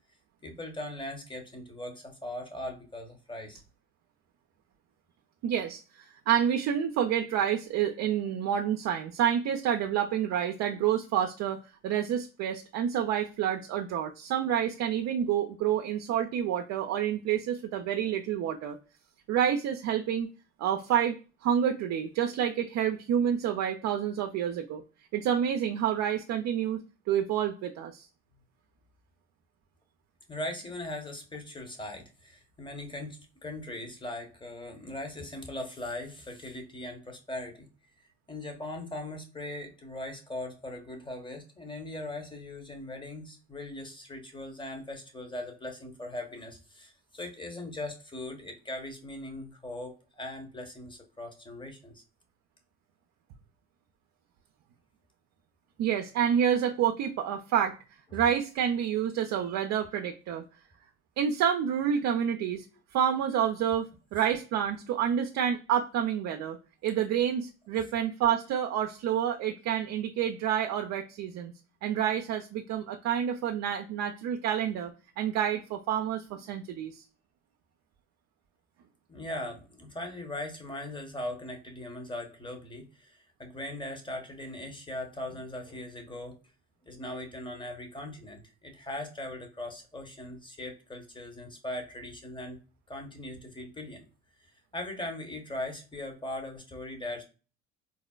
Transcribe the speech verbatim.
People turn landscapes into works of art all because of rice. Yes, and we shouldn't forget rice i- in modern science. Scientists are developing rice that grows faster, resists pests, and survive floods or droughts. Some rice can even go, grow in salty water or in places with a very little water. Rice is helping uh, fight hunger today, just like it helped humans survive thousands of years ago. It's amazing how rice continues to evolve with us. Rice even has a spiritual side. In many coun- countries, like uh, rice is symbol of life, fertility, and prosperity. In Japan, farmers pray to rice gods for a good harvest. In India, rice is used in weddings, religious rituals, and festivals as a blessing for happiness. So it isn't just food; it carries meaning, hope, and blessings across generations. Yes, and here's a quirky p- uh, fact rice can be used as a weather predictor. In some rural communities, farmers observe rice plants to understand upcoming weather. If the grains ripen faster or slower, it can indicate dry or wet seasons. And rice has become a kind of a na- natural calendar and guide for farmers for centuries. Yeah, finally, rice reminds us how connected humans are globally. A grain that started in Asia thousands of years ago is now eaten on every continent. It has traveled across oceans, shaped cultures, inspired traditions, and continues to feed billions. Every time we eat rice, we are part of a story that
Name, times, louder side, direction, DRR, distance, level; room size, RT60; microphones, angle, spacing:
voice 1, 0.4-3.6 30.3-37.7 38.3-52.0 58.1-58.2 79.1-86.4 86.8-92.6 92.9-94.1 94.7-97.2, left 1 dB, 15° left, 4 dB, 1.0 m, -40 dB
voice 2, 5.4-11.6 11.8-18.8 19.3-20.3 20.6-21.2 21.4-24.8 25.1-26.8 27.1-28.1 55.8-57.8 58.1-60.5 61.2-62.7 62.9-66.6 66.8-71.5 71.8-74.9 75.2-77.0, right 9 dB, 60° right, 4 dB, 0.5 m, -28 dB
3.9 x 2.0 x 2.2 m, 0.33 s
supercardioid pair, 85°, 31 cm